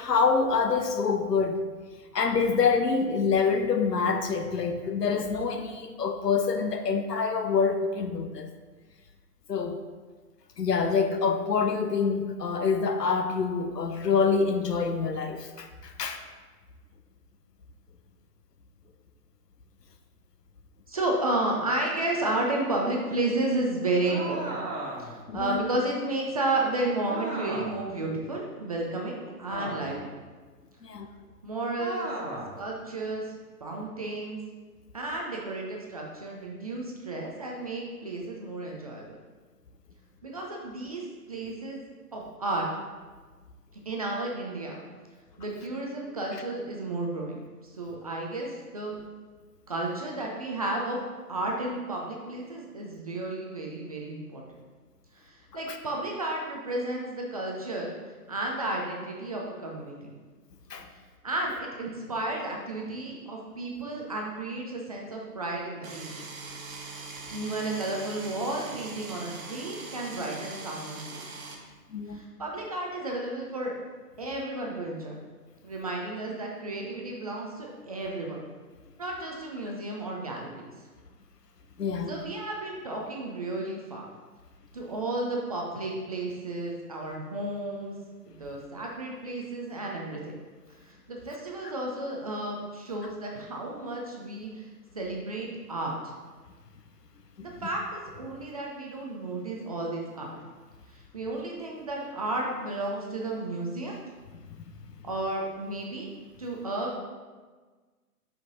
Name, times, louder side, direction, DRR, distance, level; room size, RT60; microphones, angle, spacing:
voice 1, 0.0-1.6 2.1-8.5 9.5-9.8 10.6-16.2 25.3-25.6 30.8-31.1 55.7-55.8 60.7-60.9 71.9-72.2 81.8-82.2 97.6-97.7, left 5 dB, 80° left, 6 dB, 0.8 m, -26 dB
voice 2, 20.9-24.6 25.0-30.1 31.4-32.1 32.6-34.4 34.9-39.2 40.2-41.0 41.3-41.8 42.1-42.7 43.9-44.8 45.4-49.0 49.7-51.0 51.3-54.4 55.1-57.9 58.3-60.1 61.2-66.2 67.3-71.3 72.1-73.7 74.2-75.1 75.6-78.4 79.0-80.7 82.1-84.0 84.7-88.0 88.3-90.3 90.8-95.9 97.4-100.4 101.1-103.9 105.0-106.1 106.4-106.9, right 2 dB, 25° right, -1 dB, 0.5 m, -32 dB
sound 1, 24.0-25.3 27.1-27.9 29.5-30.1 31.8-32.6, right 2 dB, 80° right, 1.6 m, -36 dB
sound 2, 65.8-71.5, right 3 dB, 55° right, 1.2 m, -42 dB
5.2 x 5.2 x 3.9 m, 1.4 s
figure-of-eight pair, 135°, 48 cm